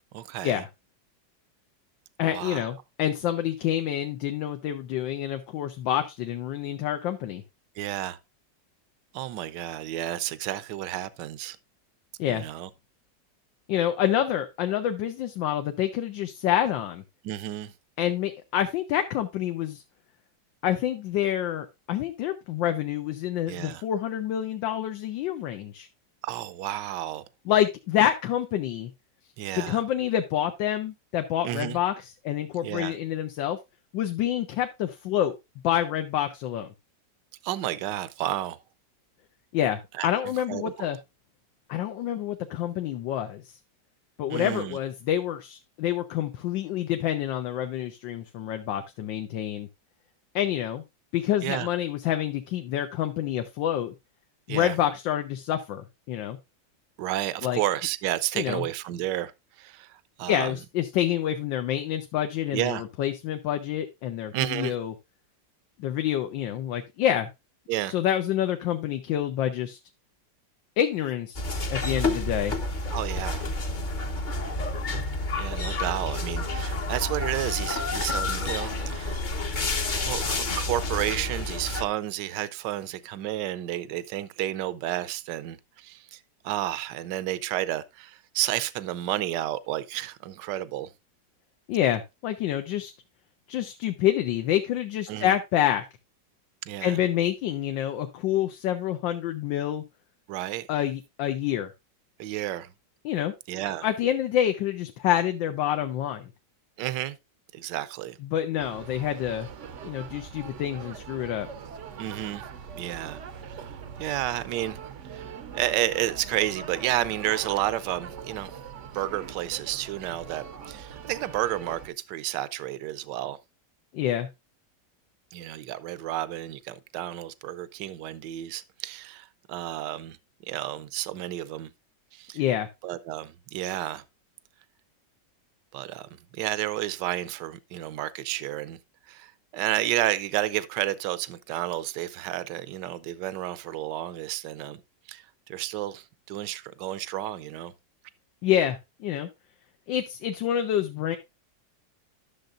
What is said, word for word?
Yeah. Okay. Uh, you Wow. know, and somebody came in, didn't know what they were doing, and of course botched it and ruined the entire company. Yeah. Oh my god, yeah, that's exactly what happens, you Yeah. know? You know, another another business model that they could have just sat on Mhm. and ma I think that company was I think their I think their revenue was in the the Yeah. four hundred million dollars a year range. Oh, wow. Like, that company, the Yeah. company that bought them, that bought Mhm. Redbox and Yeah. incorporated it into themselves, was being kept afloat by Redbox alone. Oh my god, wow. Yeah, I don't remember what Incredible. the I don't remember what the company was, but whatever it Mm. was, they were s they were completely dependent on the revenue streams from Redbox to maintain and, you know, because that Yeah. money was having to keep their company afloat, Yeah. Redbox started to suffer, you know? Right, of Like, y course. Yeah, it's you taken know away from there. Yeah, it Um was it's taking away from their maintenance budget and their Yeah. replacement budget and their Mhm. video their video, you know, like yeah. Yeah. So that was another company killed by just ignorance at the end of the day. Oh, yeah. Yeah, no doubt. I mean, that's what it is. These these, um, you know, cor cor corporations, these funds, these hedge funds, they come in, they they think they know best and, ah, and then they try to siphon the money out, like, incredible. Yeah, like, you know, just just stupidity. They coulda just Mhm. sat back and Yeah. been making, you know, a cool several hundred mil Right? a y a year. A year. You know? Yeah. At the end of the day, it coulda just padded their bottom line. Mhm. Exactly. But no, they had to, you know, do stupid things and screw it up. Mhm. Yeah. Yeah, I mean, i i it's crazy, but yeah, I mean, there's a lot of, um, you know, burger places too now that I think the burger market's pretty saturated as well. Yeah. You know, you got Red Robin, you got McDonald's, Burger King, Wendy's, um, you know, so many of 'em. Yeah. But, um, yeah. But, um, yeah, they're always vying for, you know, market share, and and, uh, you gotta you gotta give credit though to McDonald's. They've had, uh, you know, they've been around for the longest, and, um, they're still doing str going strong, you know? Yeah, you know? It's it's one of those bran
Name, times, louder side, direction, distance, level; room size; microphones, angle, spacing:
voice 1, 0.1-0.6 2.3-2.7 7.8-8.2 9.1-11.6 12.3-12.7 17.2-17.7 23.5-23.8 26.2-27.2 29.4-29.8 31.4-31.8 32.6-32.9 37.4-38.6 39.9-40.1 40.5-40.9 44.3-44.8 51.4-51.7 54.5-54.7 57.0-59.3 59.6-60.6 62.5-62.8 64.3-64.7 67.7-67.9 72.9-73.5 75.4-79.2 79.9-90.9 95.1-95.4 96.7-97.0 100.3-100.7 102.2-102.7 103.5-103.9 106.8-107.2 107.5-108.2 112.0-112.5 112.8-114.8 115.0-118.6 118.9-123.4 125.3-130.2 130.5-131.7 132.1-132.4 132.8-134.0 135.7-138.8 139.1-144.8 145.1-147.7, right 14 dB, 75° right, 1.2 m, -31 dB
voice 2, 2.2-7.4 12.2-12.4 13.7-17.0 18.0-19.8 20.6-25.9 27.5-28.9 29.6-33.6 33.9-35.3 35.6-36.7 39.5-41.0 41.7-43.4 44.2-49.7 50.3-50.8 51.1-53.9 54.5-56.4 57.4-57.6 58.4-58.6 60.3-64.9 65.8-67.3 67.9-69.8 70.8-71.4 71.7-72.5 91.7-92.9 93.5-95.9 96.8-99.8 100.7-101.7 103.0-103.3 103.8-106.3 108.2-109.5 109.8-111.5 123.9-124.3 132.3-132.7 148.4-149.3 149.9-151.2, left 11 dB, 90° left, 1.4 m, -27 dB
sound 1, 71.3-81.8, left 2 dB, 40° left, 0.7 m, -29 dB
sound 2, 108.6-121.9, right 7 dB, 60° right, 0.8 m, -42 dB
11.5 x 6.6 x 2.5 m
omnidirectional pair, 2.0 m